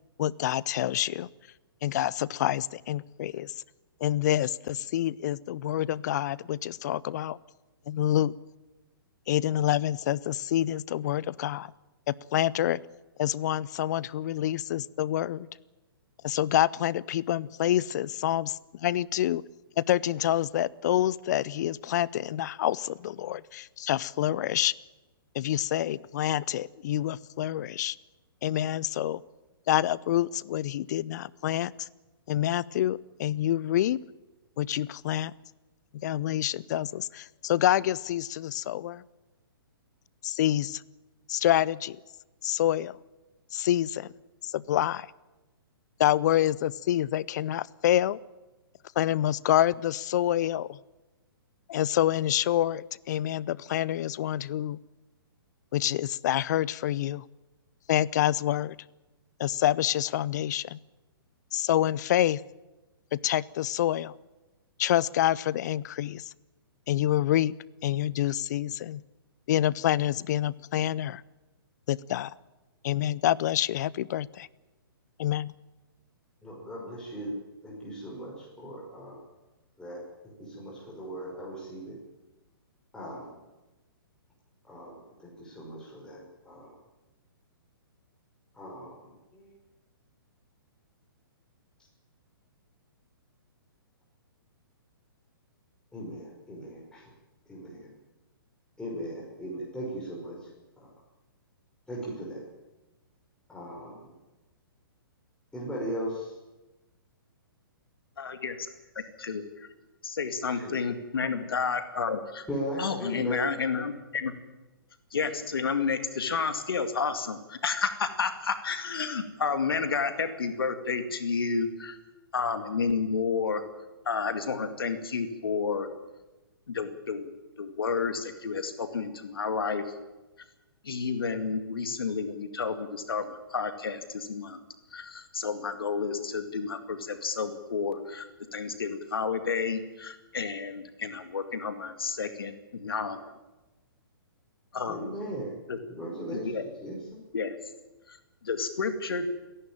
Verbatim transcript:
what God tells you, and God supplies the increase. In this, the seed is the word of God, which is talked about in Luke eight and eleven says the seed is the word of God. A planter is one, someone who releases the word. And so God planted people in places. Psalms ninety-two and thirteen tells us that those that he has planted in the house of the Lord shall flourish. If you say planted, you will flourish. Amen. So God uproots what he did not plant in Matthew, and you reap what you plant. Galatians tells us. So God gives seeds to the sower. Seeds, strategies, soil, season, supply. God's word is a seed that cannot fail. The planter must guard the soil. And so in short, amen, the planter is one who, which is, I heard for you, plant God's word, establish his foundation. Sow in faith, protect the soil, trust God for the increase, and you will reap in your due season. Being a planner is being a planner with God. Amen. God bless you. Happy birthday. Amen. No, God bless you. Thank you so much for uh, that. Thank you so much for the word. I receive it. Um, uh, thank you so much for that. Um, um, amen. Amen. Amen. Amen. Amen. Thank you so much. Uh, thank you for that. Um, anybody else? Uh, yes, I'd like to say something, man of God. Uh, yeah, oh, and, and, and, and yes, to eliminate the Sean Scales, awesome. uh, man of God, happy birthday to you, um, and many more. Uh, I just want to thank you for the, the the words that you have spoken into my life. Even recently, when you told me to start my podcast this month. So my goal is to do my first episode before the Thanksgiving holiday, and and I'm working on my second novel. Um, the, yes, yes. The scripture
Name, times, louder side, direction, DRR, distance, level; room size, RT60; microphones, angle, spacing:
voice 1, 0.2-1.3 1.8-3.5 4.0-7.4 7.9-8.3 9.3-11.7 12.1-12.8 13.2-15.5 16.2-19.4 19.8-24.7 25.3-28.0 28.4-29.2 29.7-31.9 32.3-34.0 34.6-35.3 35.9-39.0 40.2-40.8 41.3-42.0 42.4-42.9 43.5-44.1 44.4-45.1 46.0-48.2 49.0-50.8 51.7-54.8 55.7-57.2 57.9-58.7 59.4-60.8 61.5-62.4 63.1-64.1 64.8-66.3 66.9-67.5 67.8-69.0 69.5-71.2 71.9-72.3 72.8-74.5 75.2-75.5, left 12 dB, 50° left, 22 dB, 0.6 m, -27 dB
voice 2, 76.4-77.4 77.6-79.2 79.8-80.0 80.4-82.0 82.9-83.4 84.6-86.8 88.5-89.0 89.3-89.5 95.9-97.1 97.5-97.9 98.8-100.5 100.8-100.9 101.9-102.5 103.5-104.1 105.5-106.4 110.5-110.8 112.5-113.4 144.8-145.6 145.9-147.0, equal, 5° left, -5 dB, 5.6 m, -38 dB
voice 3, 108.2-108.7 109.2-109.4 110.0-112.4 112.8-114.3 115.1-122.0 122.3-123.6 124.1-125.9 126.7-127.3 127.6-129.8 130.8-134.6 134.9-143.2 144.7-145.1 145.7-145.8 146.4-146.6 147.3-147.5 148.1-148.2 148.4-149.3, left 5 dB, 70° left, 8 dB, 2.2 m, -31 dB
29.0 x 11.0 x 9.0 m, 1.1 s
figure-of-eight pair, 125°, 12 cm